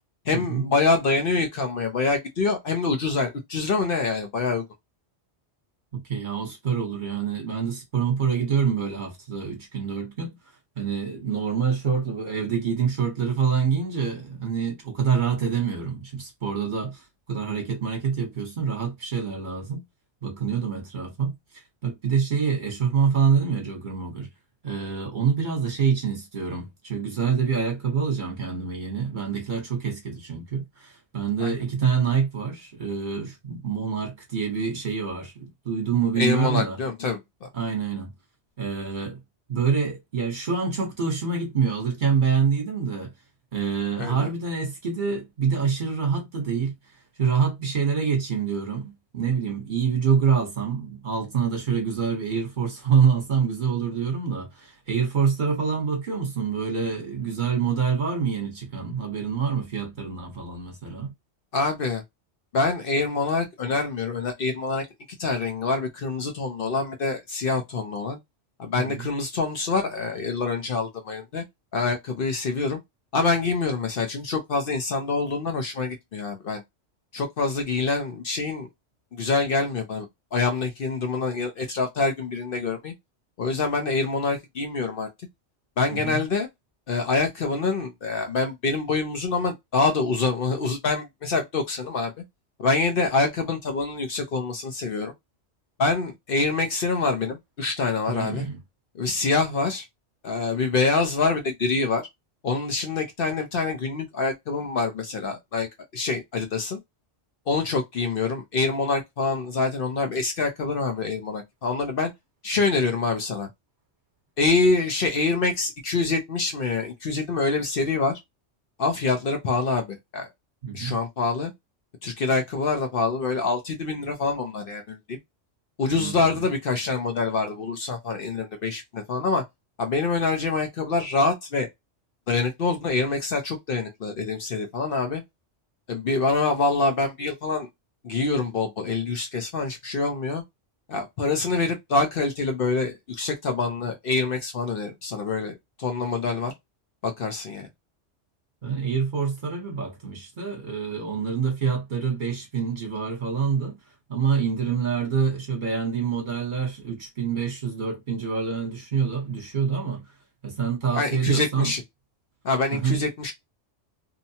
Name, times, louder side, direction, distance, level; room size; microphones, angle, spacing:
voice 1, 0.3-4.6 31.4-31.5 36.2-37.5 44.0-44.3 61.5-62.0 62.5-64.9 65.2-68.2 68.6-71.4 71.7-72.8 73.1-76.6 77.1-78.7 79.1-82.9 83.4-85.1 85.8-86.5 86.9-92.1 92.6-95.1 95.8-98.5 98.9-99.9 100.2-102.0 102.4-105.7 105.9-106.8 107.5-112.1 112.4-113.5 114.4-118.2 118.8-120.3 120.7-121.5 122.0-125.2 125.8-129.4 129.8-131.7 132.3-135.2 135.9-137.7 138.0-140.4 140.9-146.5 147.0-147.7 160.9-161.8 162.4-163.3, left 3 dB, 60° left, 0.8 m, -25 dB
voice 2, 5.9-10.4 10.8-19.8 20.2-21.3 21.8-24.3 24.6-36.8 37.5-38.1 38.6-39.2 39.5-43.1 43.5-46.7 47.2-61.1 68.8-69.1 85.9-86.2 98.1-98.6 120.6-121.0 125.9-126.2 148.6-153.8 154.1-160.1 160.4-161.7 162.7-163.0, right 6 dB, 45° right, 1.1 m, -26 dB
2.8 x 2.1 x 2.7 m
omnidirectional pair, 1.2 m